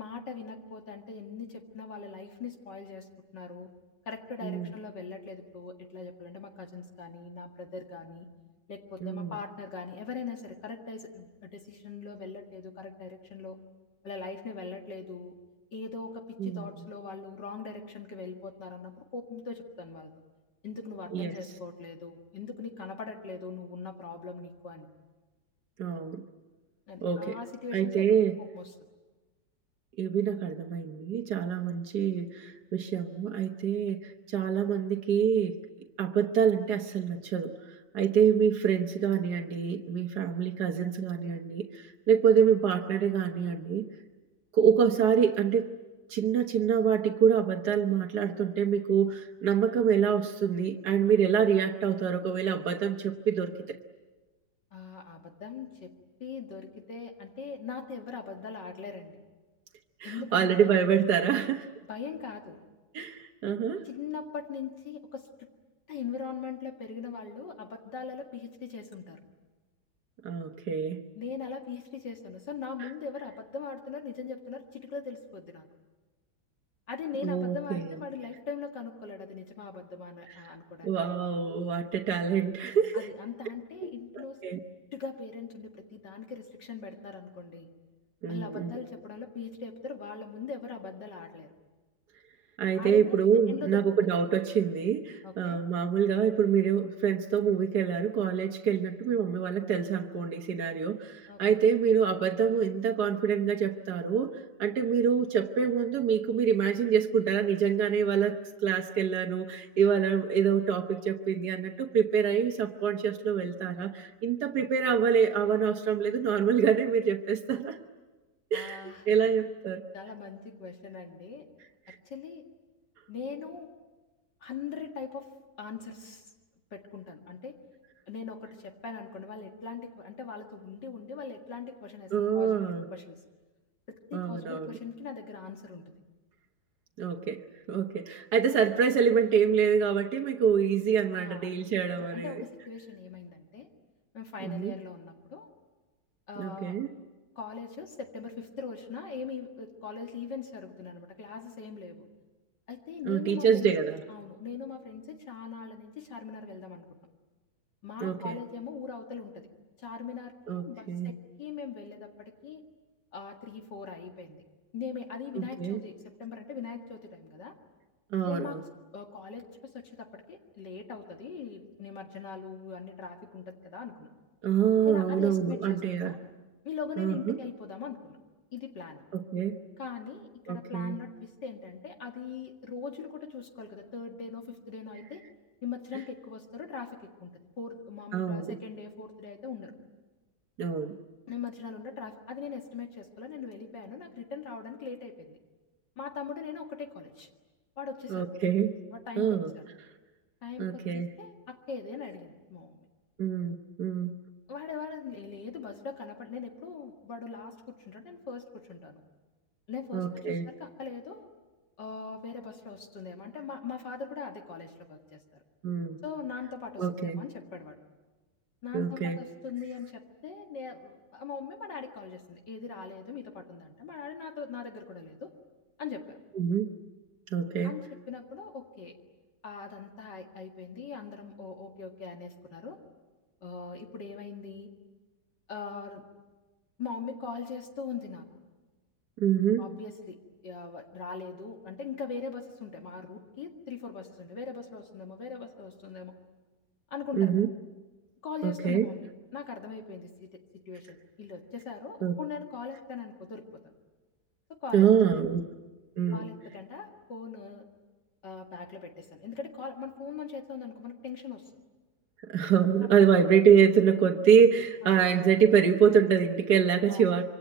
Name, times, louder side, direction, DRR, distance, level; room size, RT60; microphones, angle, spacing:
voice 1, 0.0-3.1 3.3-3.7 4.1-8.3 8.7-13.6 14.0-15.3 15.7-20.1 20.6-24.9 26.9-28.7 54.7-55.9 56.2-59.2 60.0-60.7 61.9-62.6 63.8-65.5 65.9-69.2 71.1-75.7 76.9-81.0 82.9-84.4 84.9-87.7 88.3-91.5 92.7-93.1 93.5-93.8 95.2-95.6 101.3-101.6 118.5-119.3 119.9-121.4 122.1-122.4 123.1-123.7 124.4-125.3 125.6-126.3 126.7-127.5 128.1-133.2 133.9-135.8 141.1-141.5 142.0-143.7 144.1-145.5 146.3-146.8 147.4-152.0 152.7-153.7 154.1-156.9 157.8-159.5 159.8-162.6 163.1-164.4 164.7-167.5 168.3-168.6 168.9-174.1 174.8-176.2 176.6-178.2 178.5-179.0 179.8-185.2 185.6-189.7 191.3-195.4 196.0-197.3 197.8-198.3 198.9-199.6 200.4-202.9 204.5-209.0 209.7-211.3 211.8-215.2 216.0-217.8 218.6-225.3 225.8-226.2 227.6-227.8 228.1-228.9 229.4-232.8 233.4-234.7 235.5-236.0 236.8-238.2 239.6-240.2 240.4-246.1 246.9-247.5 248.2-249.1 249.3-250.3 250.7-253.7 254.6-255.3 256.1-257.7 258.2-261.5 264.8-265.0 266.9-267.1, left 5 dB, 70° left, 3 dB, 2.7 m, -41 dB
voice 2, 9.0-9.4 16.4-16.7 21.1-21.3 25.8-26.2 27.0-27.4 27.7-28.4 30.0-35.6 36.0-43.9 44.5-45.7 46.1-53.8 60.0-61.7 62.9-63.9 70.2-71.0 72.8-72.9 77.2-78.0 80.8-83.1 83.8-84.6 88.2-88.8 92.6-117.8 118.5-119.8 121.9-122.0 132.1-132.8 134.1-134.8 137.0-142.4 144.4-144.7 146.4-147.0 153.1-154.0 158.0-158.4 160.5-161.1 165.4-165.8 168.1-168.6 174.4-176.1 177.0-177.4 179.1-179.6 180.5-181.0 188.1-188.6 190.6-191.0 198.1-198.8 199.2-199.5 200.6-201.1 203.2-204.2 209.9-210.4 215.6-216.0 216.8-217.2 218.7-219.2 226.3-226.7 227.3-227.8 239.2-239.6 247.2-247.5 248.4-248.9 252.0-252.1 254.7-255.4 256.0-256.3 262.2-267.2, right 7 dB, 65° right, 2 dB, 1.6 m, -26 dB
26.0 x 24.5 x 9.2 m, 1.2 s
omnidirectional pair, 2.0 m